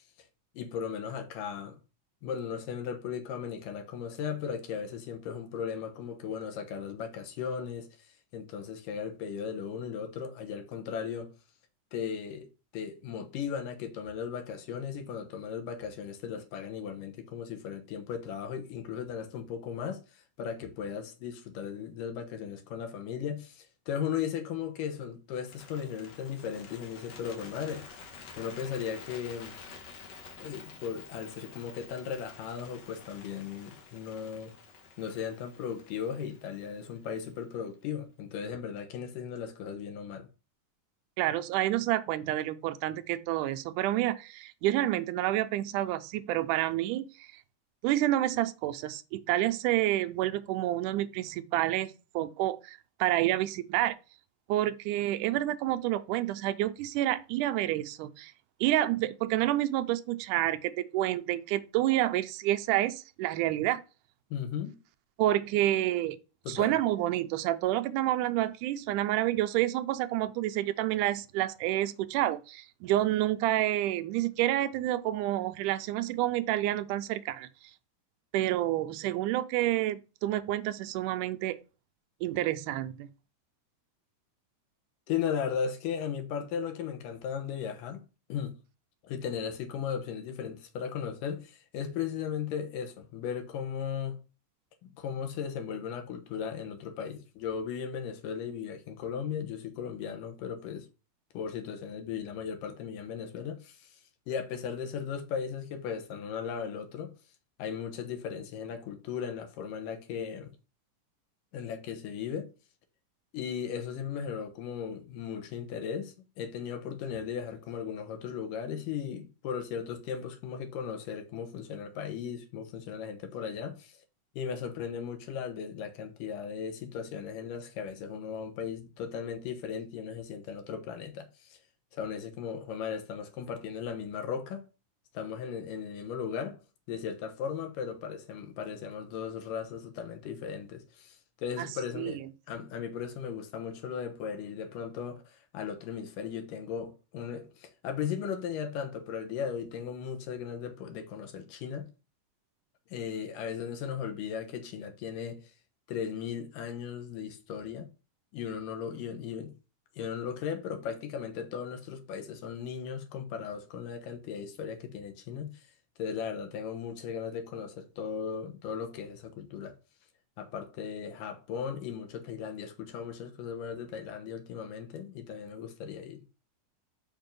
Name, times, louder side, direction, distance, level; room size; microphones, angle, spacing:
voice 1, 0.5-1.8 2.2-11.3 11.9-28.1 28.4-29.6 30.4-34.5 35.0-40.3 64.3-64.8 66.5-66.8 85.1-88.0 88.3-88.5 89.0-94.2 94.8-100.9 101.3-104.0 104.3-107.1 107.6-110.5 111.5-112.5 113.3-124.0 124.4-131.6 131.9-134.7 135.1-136.6 136.9-142.2 142.5-151.9 152.9-155.5 155.9-157.9 158.3-159.5 160.0-165.7 166.0-169.8 170.4-176.2, left 7 dB, 85° left, 2.8 m, -37 dB
Bird, 25.4-37.6, left 5 dB, 60° left, 2.2 m, -50 dB
voice 2, 41.2-47.4 47.8-54.0 54.5-58.3 58.6-63.8 65.2-66.2 66.5-77.5 78.3-81.6 82.2-83.1 141.6-141.7 142.0-142.3, right 14 dB, 80° right, 2.0 m, -29 dB
6.0 x 5.1 x 5.2 m
omnidirectional pair, 3.7 m